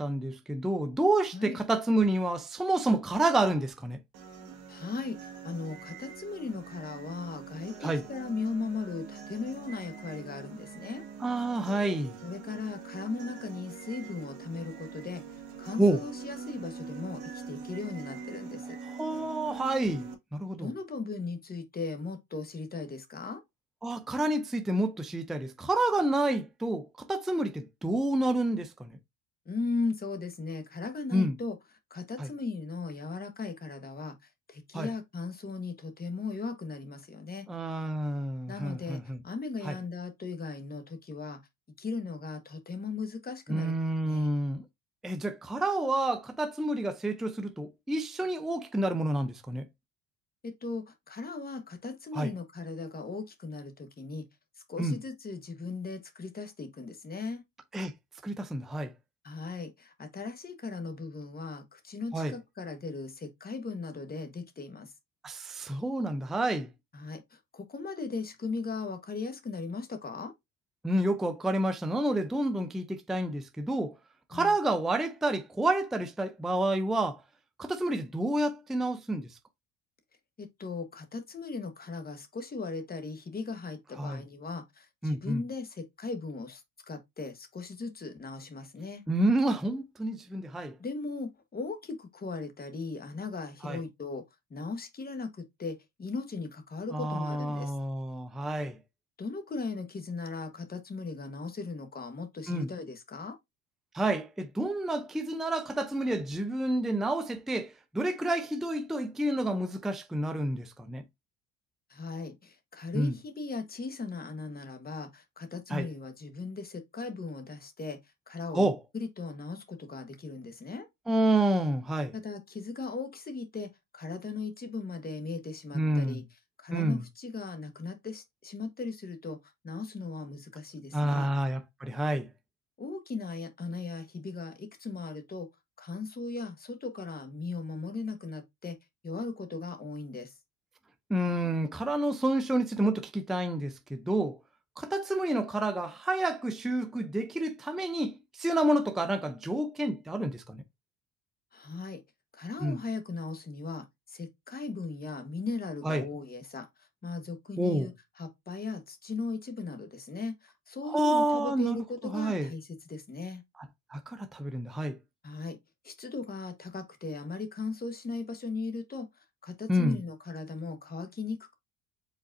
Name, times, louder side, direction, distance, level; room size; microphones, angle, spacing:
voice 1, 0.0-4.0 7.8-8.0 11.2-12.2 15.8-16.0 18.9-20.7 23.8-28.9 31.1-31.3 32.2-32.3 34.7-34.9 37.5-39.2 39.6-39.7 43.5-44.6 45.0-49.7 52.1-52.3 54.8-55.0 57.7-57.9 58.2-58.9 62.1-62.3 65.2-66.7 70.8-73.9 74.3-77.2 77.6-79.3 84.0-84.2 85.0-85.4 89.1-90.7 93.6-93.8 96.9-98.8 102.5-102.7 103.9-111.0 112.9-113.1 115.7-115.9 118.5-118.8 121.1-122.1 125.7-126.2 126.7-127.0 130.9-132.3 141.1-144.4 144.8-150.6 152.6-152.8 155.8-156.0 157.6-157.9 160.9-161.8 162.1-162.5 163.9-165.0 169.7-170.0, right 1 dB, ahead, 0.5 m, -29 dB
sound 1, 4.1-20.2, right 6 dB, 65° right, 1.8 m, -44 dB
voice 2, 4.7-11.0 12.2-15.2 15.6-18.8 20.6-23.4 29.4-31.6 31.9-37.4 38.5-41.4 41.8-43.7 44.0-44.3 50.4-54.3 54.7-57.4 59.2-64.9 66.9-70.3 74.3-74.5 80.4-89.0 90.8-94.2 94.5-97.8 99.2-103.4 111.9-118.0 118.3-120.9 122.1-126.2 126.6-129.4 129.6-131.3 132.8-135.5 135.8-138.8 139.0-140.4 151.5-152.0 152.3-157.9 158.2-163.4 165.2-165.6 165.8-171.5, left 4 dB, 20° left, 1.3 m, -38 dB
5.1 x 3.9 x 2.6 m
supercardioid pair, 105°, 40 cm